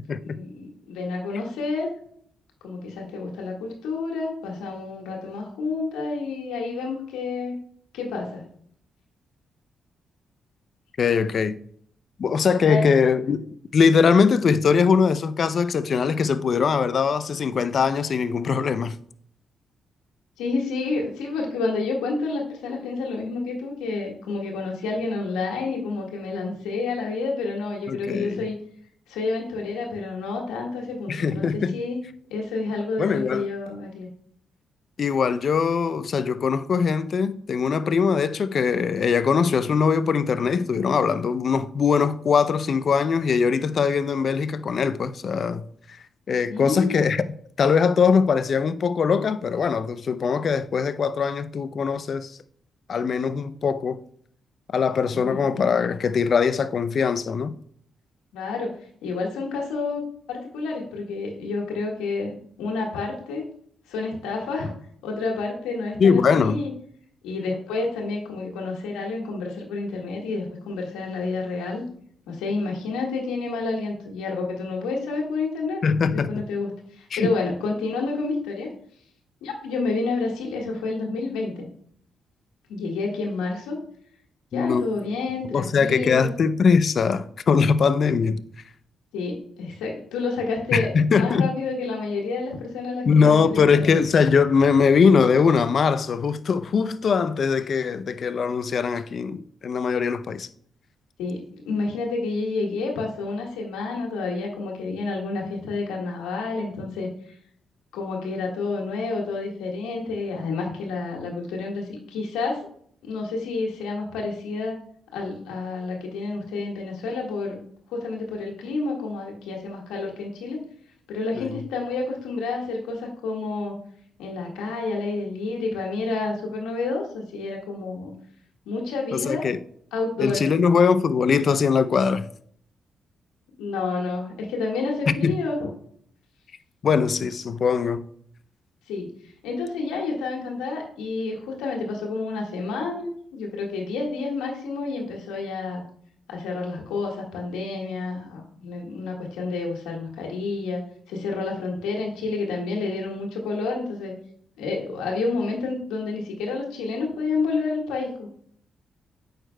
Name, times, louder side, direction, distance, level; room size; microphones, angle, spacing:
voice 1, 0.2-1.9 2.6-7.5 7.9-8.4 12.6-12.8 20.4-28.6 29.1-32.0 32.3-34.1 46.5-47.0 55.1-55.4 58.3-58.7 59.0-60.0 60.3-63.5 63.9-64.7 65.0-66.7 67.2-71.8 72.3-75.8 76.1-78.7 79.4-81.6 82.7-83.8 84.5-86.3 89.1-94.0 101.2-107.3 107.9-112.6 113.0-114.8 115.1-117.6 117.9-120.6 121.1-123.7 124.2-128.1 128.6-129.4 129.9-130.5 133.6-135.7 138.9-139.1 139.4-145.8 146.3-150.8 151.1-154.1 154.6-158.3, left 3 dB, 85° left, 1.7 m, -29 dB
voice 2, 11.0-11.6 12.2-13.5 13.7-19.0 27.9-28.4 31.1-31.8 33.0-33.5 35.0-45.6 46.3-47.2 47.6-52.4 52.9-54.0 54.7-57.5 66.0-66.6 75.8-76.4 77.1-77.3 84.5-84.8 85.5-88.4 90.7-91.5 93.1-100.5 121.4-121.6 129.1-129.6 130.2-132.3 135.2-135.4 136.8-138.1, left 6 dB, 60° left, 0.5 m, -21 dB
8.8 x 6.5 x 2.2 m
supercardioid pair, 50°, 0 cm